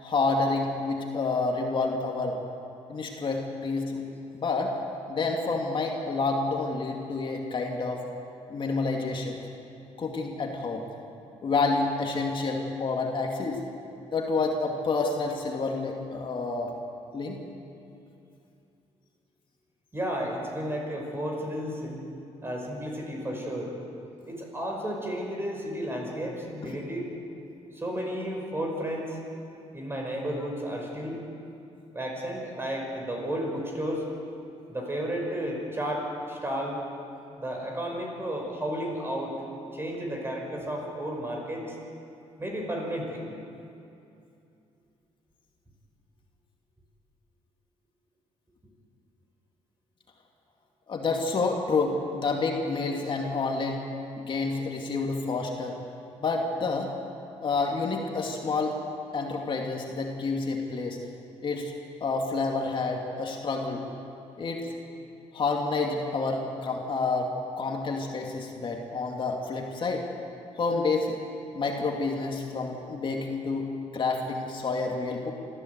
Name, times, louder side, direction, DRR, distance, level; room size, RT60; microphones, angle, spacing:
voice 1, 0.0-2.4 2.9-4.0 4.3-4.8 5.1-8.0 8.5-9.4 10.0-10.8 11.4-13.6 14.1-16.7 17.1-17.4 50.9-53.8 54.2-55.8 56.2-56.9 57.4-58.8 59.1-61.0 61.4-61.7 62.0-63.8 64.4-64.7 65.3-70.1 70.5-71.2 71.5-73.7 73.9-75.3, left 3 dB, 45° left, 1 dB, 2.4 m, -29 dB
voice 2, 19.9-22.0 22.4-23.7 24.2-27.1 27.7-29.2 29.7-31.2 31.9-34.0 34.7-36.8 37.4-39.4 39.7-41.8 42.4-43.3, equal, 20° right, 0 dB, 5.1 m, -32 dB
25.5 x 14.5 x 8.1 m, 2.7 s
cardioid pair, 105°, 12 cm